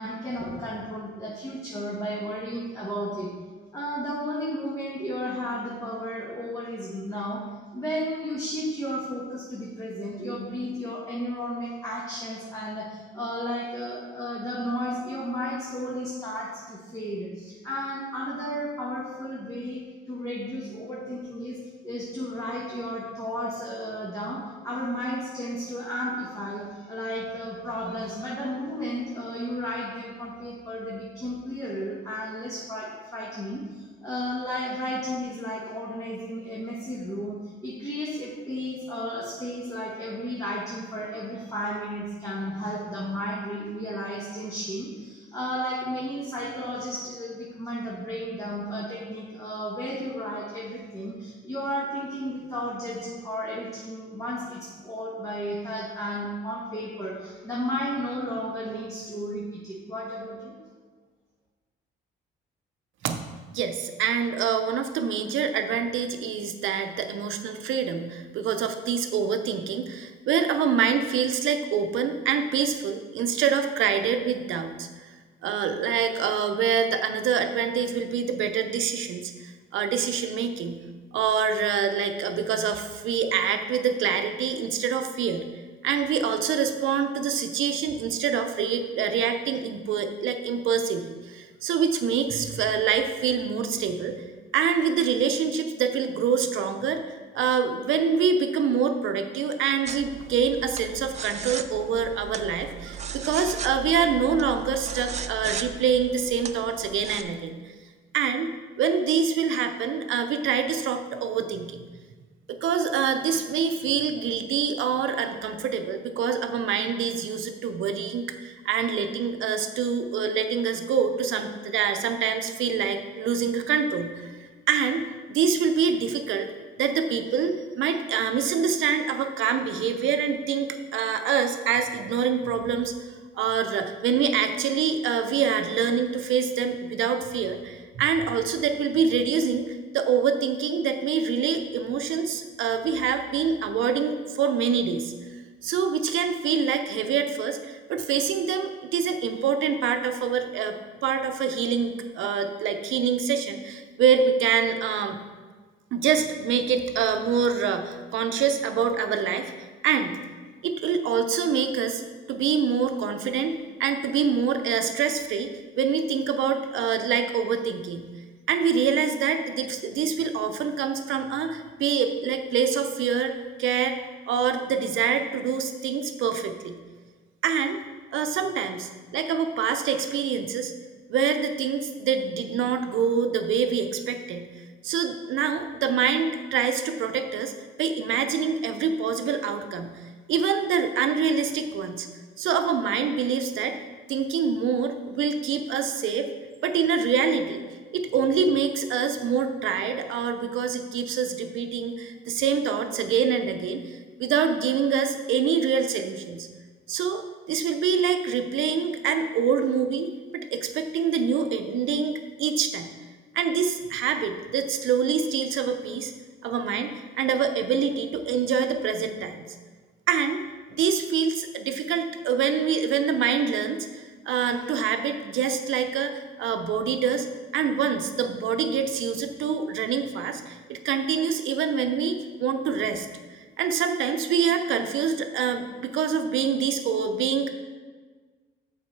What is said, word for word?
and cannot control the future by worrying about it. Uh, the only moment you have the power over is now. When you shift your focus to the present, your breathe, your environment, actions, and uh, like uh, uh, the noise, your mind slowly starts to fade. And another powerful way to reduce overthinking is is to write your thoughts uh, down. Our minds tends to amplify like uh, problems, but the moment uh, you write them on paper, they become clearer and less fri- frightening. Uh, like writing is like organizing a messy room. It creates a place or a space, like every writing for every five minutes can help the mind re- realize tension. Uh, like many psychologists uh, recommend the brain dump uh, technique, uh, where you write everything you are thinking without judging or editing. Once it's out by head and on paper, the mind no longer needs to repeat it. What about you? Yes, and uh, one of the major advantage is that the emotional freedom because of this overthinking, where our mind feels like open and peaceful instead of crowded with doubts. Uh, like uh, where the another advantage will be the better decisions, uh, decision making, or uh, like uh, because of we act with the clarity instead of fear, and we also respond to the situation instead of re- uh, reacting impu- like impulsively, so which makes uh, life feel more stable, and with the relationships that will grow stronger uh, when we become more productive and we gain a sense of control over our life because uh, we are no longer stuck uh, replaying the same thoughts again and again. And when these will happen, uh, we try to stop the overthinking because uh, this may feel guilty or uncomfortable because our mind is used to worrying and letting us to uh, letting us go to some uh, sometimes feel like losing the control, and this will be difficult that the people might uh, misunderstand our calm behavior and think uh, us as ignoring problems, or uh, when we actually uh, we are learning to face them without fear. And also that will be reducing the overthinking that may relay emotions uh, we have been avoiding for many days, so which can feel like heavy at first, but facing them, it is an important part of our uh, part of a healing uh, like healing session, where we can um, just make it uh, more uh, conscious about our life, and it will also make us to be more confident and to be more uh, stress free when we think about uh, like overthinking, and we realize that this, this will often comes from a pay, like place of fear, care, or the desire to do things perfectly. And uh, sometimes like our past experiences where the things that did not go the way we expected, so now the mind tries to protect us by imagining every possible outcome, even the unrealistic ones. So our mind believes that thinking more will keep us safe, but in a reality it only makes us more tired, or because it keeps us repeating the same thoughts again and again without giving us any real solutions. So this will be like replaying an old movie but expecting the new ending each time. And this habit that slowly steals our peace, our mind, and our ability to enjoy the present times. And this feels difficult when we when the mind learns uh, to habit just like a, a body does. And once the body gets used to running fast, it continues even when we want to rest. And sometimes we are confused uh, because of being this or being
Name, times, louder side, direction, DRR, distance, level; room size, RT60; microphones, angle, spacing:
voice 1, 0.0-3.3 3.7-60.6, equal, 15° left, -5 dB, 1.4 m, -33 dB
voice 2, 63.5-74.9 75.4-80.8 81.1-85.4 85.8-94.1 94.5-97.0 97.3-107.5 108.1-108.5 108.8-111.8 112.5-126.5 126.8-132.9 133.4-145.1 145.6-150.8 151.0-155.2 155.9-159.5 159.8-160.2 160.6-162.0 162.3-165.5 165.8-168.1 168.5-173.3 173.6-174.0 174.3-176.8 177.4-177.8 178.1-180.7 181.1-184.5 184.8-187.5 187.8-190.0 190.3-192.1 192.4-193.8 194.1-196.3 196.6-197.6 197.9-206.5 206.9-212.9 213.3-216.1 216.4-219.5 220.1-220.4 220.7-227.3 227.5-237.5, right 7 dB, 80° right, 7 dB, 0.7 m, -25 dB
sound 1, 99.9-107.2, right 7 dB, 35° right, 0.4 m, -37 dB
7.3 x 4.8 x 4.7 m, 1.4 s
cardioid pair, 90°, 20 cm